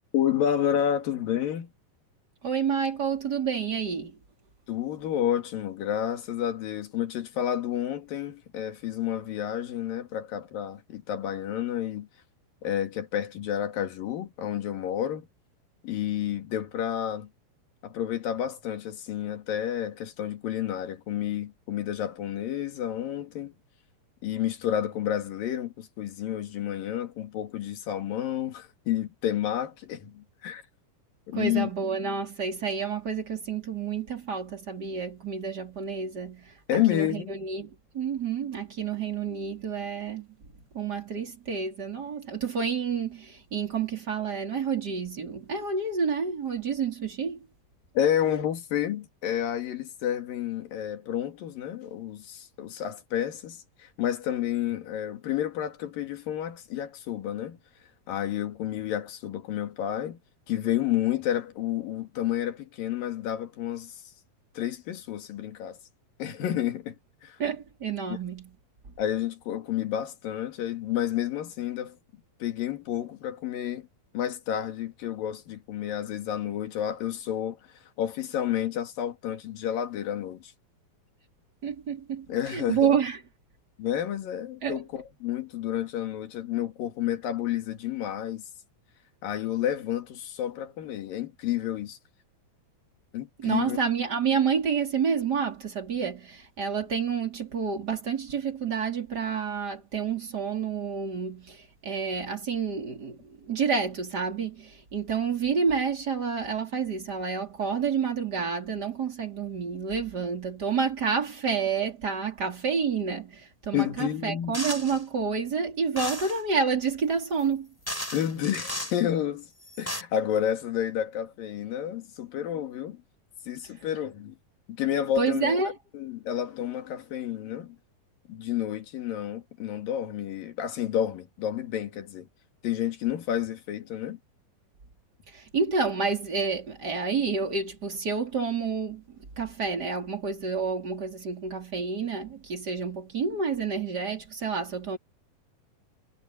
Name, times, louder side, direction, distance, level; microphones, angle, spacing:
voice 1, 0.1-1.7 4.7-12.1 12.6-15.3 15.8-17.3 17.8-23.5 24.2-30.6 31.3-31.7 36.7-37.3 48.0-57.6 58.1-60.2 60.5-64.0 64.6-65.8 66.2-67.0 67.2-67.4 69.0-72.0 72.4-73.9 74.1-77.6 78.0-80.5 82.3-82.9 83.8-88.5 89.2-92.0 93.1-93.8 113.7-114.6 118.1-119.5 119.8-123.0 123.5-124.4 124.7-125.6 125.9-127.8 128.3-132.3 132.6-134.2, left 10 dB, 75° left, 3.8 m, -30 dB
voice 2, 2.4-4.2 31.3-40.3 40.7-47.5 67.4-68.5 81.6-83.2 84.6-84.8 93.4-117.7 125.2-125.8 135.3-145.0, right 5 dB, 30° right, 3.8 m, -29 dB
sound 1, 114.5-115.0 116.0-116.4 117.4-117.5 117.9-119.0 119.6-120.0, equal, 5° left, 3.7 m, -34 dB
omnidirectional pair, 4.1 m